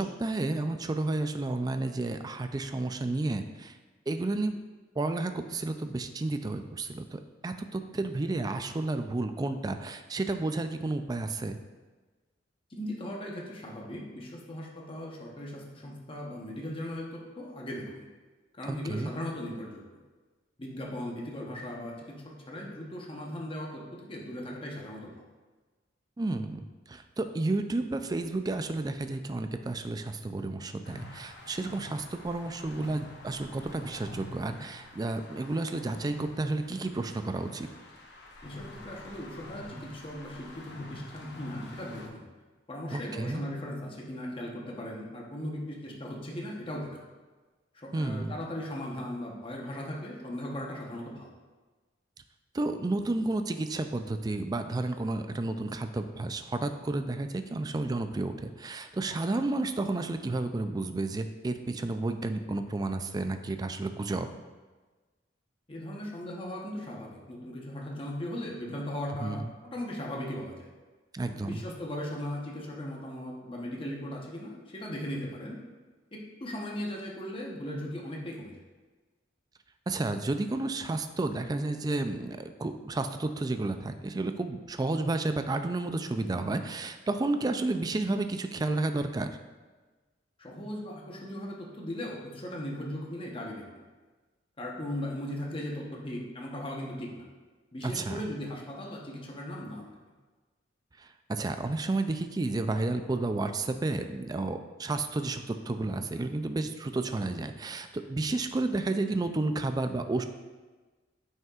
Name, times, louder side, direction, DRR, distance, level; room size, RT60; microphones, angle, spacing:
voice 1, 0.0-3.7 4.1-4.6 5.0-11.6 18.7-19.1 26.2-26.6 26.9-37.7 42.9-43.4 47.9-48.4 52.5-64.3 69.2-69.5 71.1-71.6 79.9-89.3 97.8-98.2 101.3-110.2, right 2 dB, 20° right, 8 dB, 0.3 m, -31 dB
voice 2, 12.7-18.1 18.6-19.8 20.6-25.1 38.4-42.3 42.7-46.9 47.7-51.3 65.7-70.7 71.4-75.6 76.1-78.5 90.4-93.6 94.6-97.3 97.7-99.8, left 1 dB, 30° left, -2 dB, 1.0 m, -38 dB
sound 1, 30.8-42.1, left 2 dB, 60° left, 0.8 m, -47 dB
9.1 x 5.5 x 2.4 m, 1.3 s
head